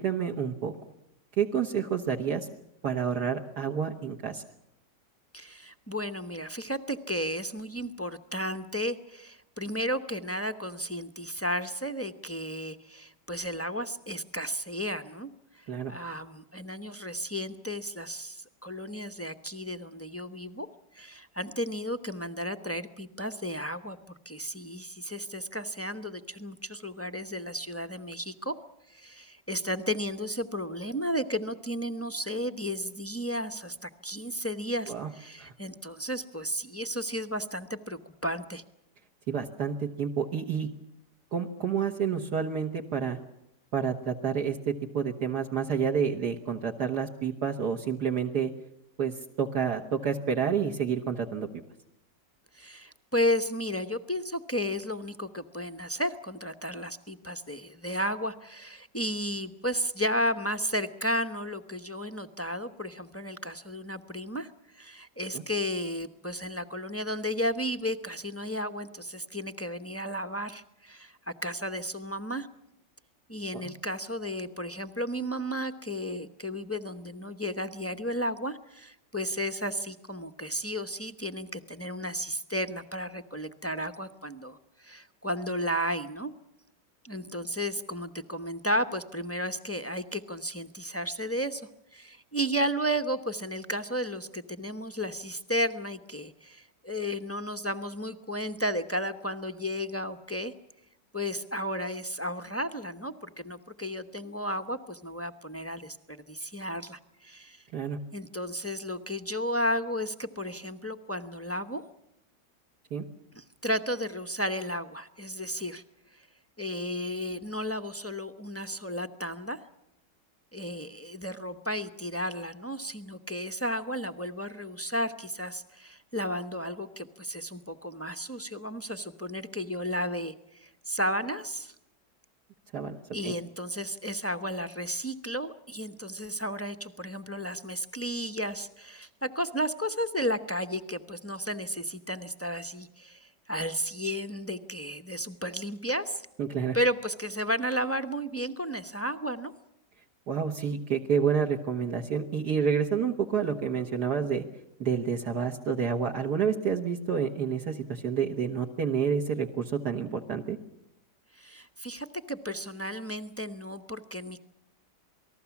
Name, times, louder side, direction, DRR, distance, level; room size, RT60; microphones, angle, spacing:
voice 1, 0.0-0.7 1.4-2.5 2.8-4.4 15.7-15.9 34.9-35.1 35.4-35.5 39.3-40.7 41.3-43.2 43.7-48.5 49.0-51.5 65.3-65.4 73.5-73.6 107.7-108.0 112.9-113.0 132.7-133.0 133.2-133.4 146.4-146.8 150.3-154.4 154.8-160.6, right 7 dB, 65° right, 1 dB, 1.9 m, -29 dB
voice 2, 5.3-15.3 15.5-20.7 20.9-24.0 24.2-28.5 28.9-38.6 52.5-72.5 73.3-86.3 87.0-100.5 101.1-107.6 108.1-111.9 113.3-115.8 116.6-119.6 120.5-131.7 133.1-146.3 146.7-149.5 161.3-164.4, equal, 15° left, 9 dB, 0.6 m, -33 dB
28.0 x 19.5 x 7.1 m, 0.81 s
omnidirectional pair, 1.9 m